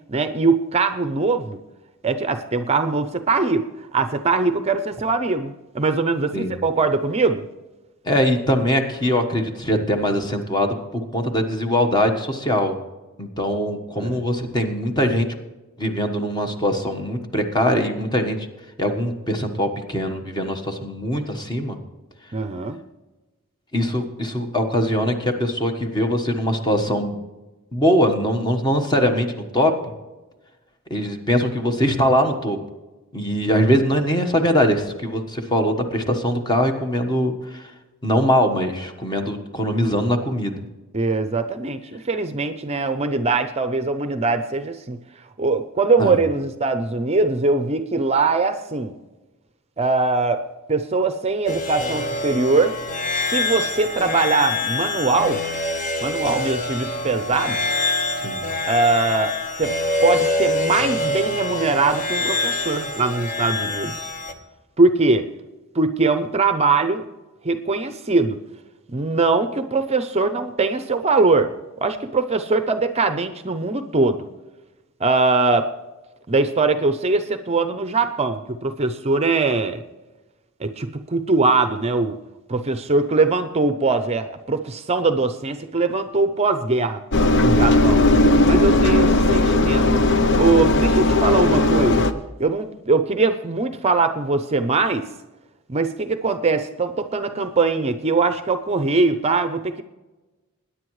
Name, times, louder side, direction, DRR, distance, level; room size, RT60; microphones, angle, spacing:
voice 1, 0.1-1.6 2.0-3.7 3.9-7.4 14.0-14.2 22.3-22.8 40.9-45.0 45.4-48.9 49.8-50.4 50.7-52.8 53.1-55.4 56.0-57.6 58.7-59.3 59.6-59.7 60.0-64.0 64.8-65.3 65.7-67.1 67.4-68.4 68.9-71.5 71.8-74.2 75.0-75.7 76.3-79.8 80.6-82.2 82.5-87.0 87.4-88.1 88.4-90.0 90.3-92.1 92.4-95.1 95.7-99.8, right 3 dB, 30° right, 9 dB, 0.6 m, -21 dB
voice 2, 8.0-12.7 13.2-15.3 15.8-18.4 18.8-21.8 23.7-27.2 27.7-29.7 30.9-32.6 33.1-37.7 38.0-40.6 46.0-46.1 58.2-58.4, equal, 20° left, 5 dB, 1.3 m, -22 dB
sound 1, 51.5-64.3, left 2 dB, 40° left, 1.2 m, -25 dB
Engine, 87.1-92.1, left 2 dB, 55° left, 0.8 m, -17 dB
21.0 x 9.9 x 3.2 m, 1.1 s
head